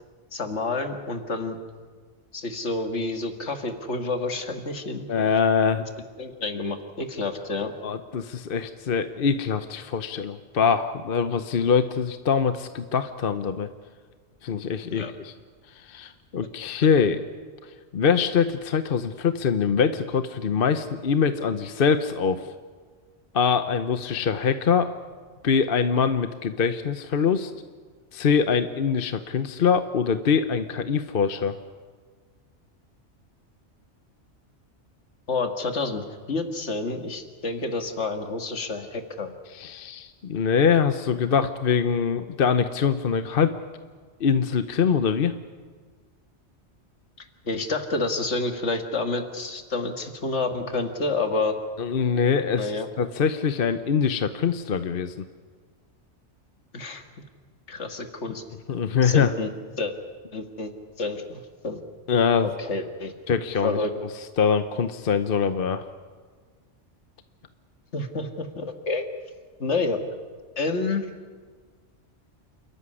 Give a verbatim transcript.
zermahlen und dann sich so wie so Kaffeepulver wahrscheinlich in, Äh, ins Getränk reingemacht. Ekelhaft, ja. oh, das ist echt sehr ekelhaft, die Vorstellung. Bah, was die Leute sich damals gedacht haben dabei. Finde ich echt Ja. eklig. Okay. Wer stellte zwanzig vierzehn den Weltrekord für die meisten E-Mails an sich selbst auf? A. Ein russischer Hacker. B. Ein Mann mit Gedächtnisverlust. C. Ein indischer Künstler. Oder D. Ein K I-Forscher. Oh, zwanzig vierzehn, ich denke, das war ein russischer Hacker. Nee, hast du gedacht wegen der Annexion von der Halbinsel Krim oder wie? Ich dachte, dass es irgendwie vielleicht damit, damit zu tun haben könnte, aber Nee, es naja, ist tatsächlich ein indischer Künstler gewesen. krasse Kunst. Ja, Senden, senden, senden. ja, Okay, check ich auch nicht, verrückt. was daran Kunst sein soll, aber Okay. Naja. Ähm,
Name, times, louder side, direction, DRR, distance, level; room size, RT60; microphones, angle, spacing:
voice 1, 0.3-1.6 2.3-5.1 6.2-7.7 14.8-15.1 35.3-39.3 47.4-51.6 52.5-52.9 56.7-57.0 57.7-58.4 59.0-59.5 59.8-59.9 60.3-60.7 61.0-61.8 62.4-63.1 63.6-63.9 67.9-69.0 69.6-70.0 70.6-71.1, left 3 dB, 70° left, 5 dB, 2.1 m, -29 dB
voice 2, 5.1-5.9 7.8-13.7 14.4-15.3 15.8-17.2 17.9-22.4 23.3-24.9 25.4-27.5 28.1-31.6 39.5-43.5 44.2-45.3 51.8-52.7 53.0-55.3 58.7-59.3 62.1-62.5 63.3-63.8 64.4-65.9, left 6 dB, 55° left, 10 dB, 1.0 m, -23 dB
28.5 x 13.5 x 9.8 m, 1.5 s
omnidirectional pair, 1.2 m